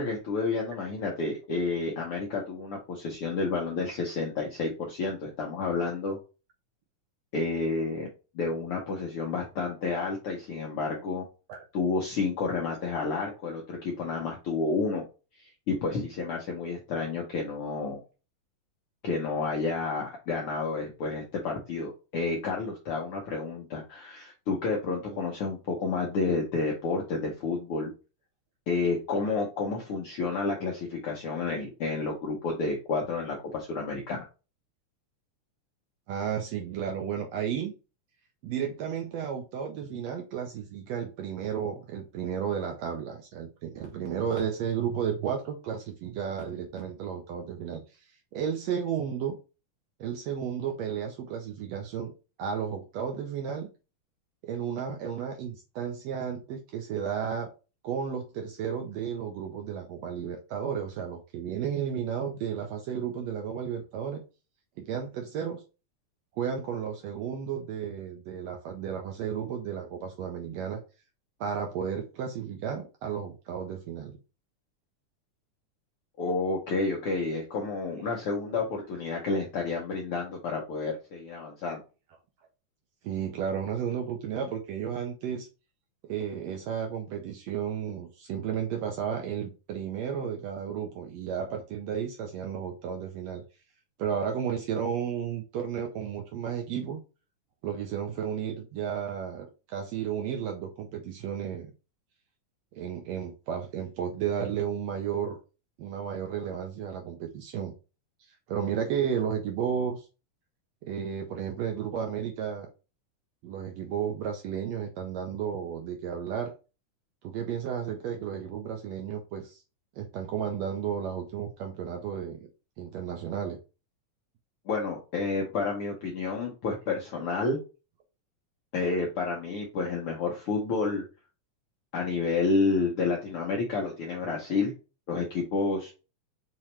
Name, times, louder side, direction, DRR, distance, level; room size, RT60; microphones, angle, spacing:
voice 1, 0.0-6.2 7.3-8.1 8.3-11.2 11.7-15.0 15.4-18.0 19.0-27.9 28.7-34.3 76.2-81.8 124.7-127.6 128.7-131.0 131.9-134.7 135.1-135.9, left 4 dB, 75° left, 0 dB, 1.3 m, -30 dB
voice 2, 36.1-37.7 38.4-48.1 48.3-49.4 50.0-52.1 52.4-53.7 54.4-57.5 57.8-64.2 64.8-65.6 66.3-70.8 71.4-74.2 83.0-85.5 86.1-93.4 94.0-97.0 97.6-101.7 102.7-105.4 105.8-107.7 108.2-110.1 110.8-112.7 113.4-116.5 117.2-119.6 120.0-122.4 122.8-123.6, right 8 dB, 75° right, 3 dB, 1.6 m, -33 dB
5.6 x 2.9 x 3.1 m, 0.31 s
omnidirectional pair, 3.6 m